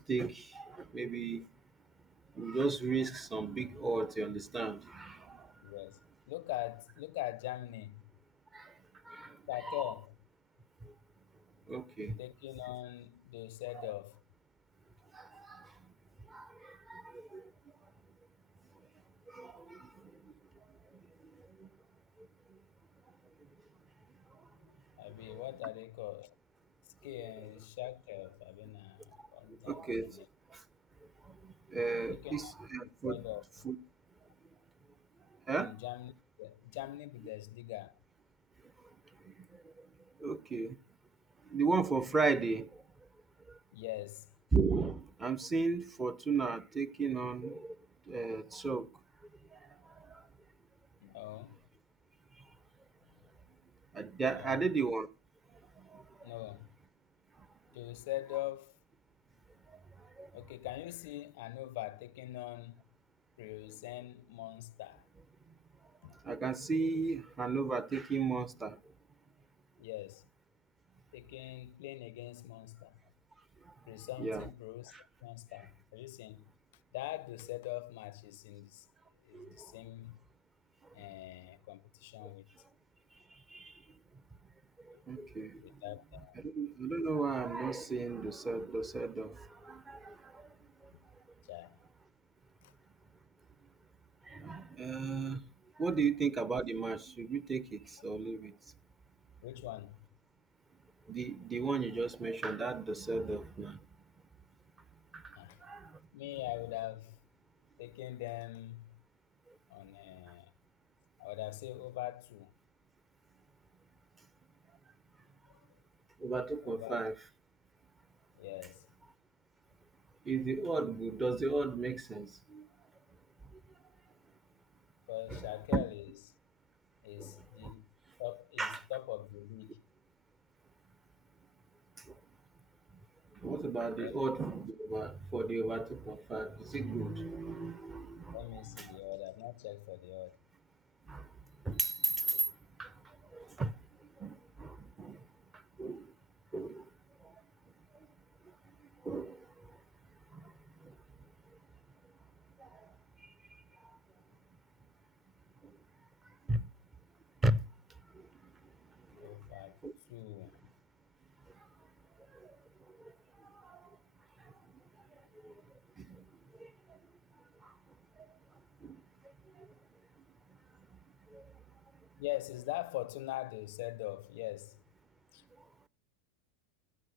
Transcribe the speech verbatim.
take maybe we just risk some big odds, you understand? Yes. Look at look at Germany, cartel Okay. taking on the set of I mean what are they called? Ski Shackle, I mean uh, what are Okay. they Uh, taking this on uh, for set of for huh? in Germany Germany Bundesliga. Okay. The one for Friday. Yes. I'm seeing Fortuna taking on uh, Zug. Oh Are they, are they no. the one? No. Dusseldorf. Okay, can you see Hanover taking on Preußen Monster? I can see Hanover taking Monster. Yes. Taking playing against Monster. Yeah. Presumptive Bruce Monster. Have you seen that Dusseldorf match is in this is the same uh, competition with Okay. with that uh, I don't, I don't know why I'm not seeing the set the set of. child. Uh, what do you think about the match? Should we take it or leave it? Which one? The the one you just mentioned, that the set of now. Ah, me, I would have taken them on. Uh, I would have said over two, Over two point over five. yes. Is the odd good? Does the odd make sense? Because Shakel is is the top is top of the league. What about the Let, odd for the over, for the over two point five? Is it good? let me see the odd. I've not checked for the odd. Over two. Yes, is that Fortuna they said of? Yes.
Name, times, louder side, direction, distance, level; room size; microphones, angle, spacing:
voice 1, 0.0-1.4 2.4-5.4 8.5-8.6 9.1-9.3 9.6-9.9 11.7-12.2 13.7-13.9 15.1-15.6 16.3-16.5 16.9-17.0 17.3-17.4 19.3-19.8 29.7-30.1 31.7-33.2 33.6-33.8 35.5-35.7 40.2-40.8 41.5-42.7 44.5-47.7 48.1-48.9 53.9-55.1 55.9-56.0 60.2-60.3 66.3-68.8 74.2-74.5 79.3-79.4 85.1-85.6 86.4-89.4 89.7-90.1 94.3-95.4 95.8-98.5 101.1-103.8 105.1-105.2 105.7-105.9 116.2-117.1 120.3-122.6 125.3-125.5 125.7-125.8 127.2-127.3 128.6-128.8 133.4-138.4 138.8-138.9 141.1-141.2 141.7-142.2 142.8-142.9 143.6-143.7 144.2-145.2 145.8-146.0 146.5-146.8 149.1-149.4 156.5-156.6 157.4-157.6 159.8-159.9 163.7-163.8 168.8-169.0 171.3-171.4, right 4 dB, 20° right, 0.7 m, -35 dB
voice 2, 5.6-6.0 6.3-8.1 9.5-10.1 12.2-14.2 24.7-26.3 27.0-30.3 32.1-32.5 33.0-33.4 35.6-36.1 36.4-38.0 43.7-44.3 51.0-51.6 54.3-54.6 56.2-56.7 57.7-58.7 60.3-62.8 63.4-65.1 66.0-66.2 69.8-70.2 71.1-73.0 73.9-76.5 76.9-78.9 79.2-80.2 80.9-82.5 84.9-85.0 85.6-86.4 91.5-91.8 92.6-92.7 94.8-94.9 96.0-96.1 99.4-100.0 105.4-105.6 106.1-107.2 107.8-109.0 109.7-110.5 111.2-112.5 115.5-115.6 116.6-117.0 118.4-118.9 125.1-126.1 127.0-127.9 128.2-129.8 134.0-134.1 138.3-140.4 154.3-154.4 159.1-159.8 160.1-160.7 172.2-174.8 175.3-175.4, left 18 dB, 65° left, 0.4 m, -43 dB
13.5 x 6.1 x 6.3 m
hypercardioid pair, 95°, 0 cm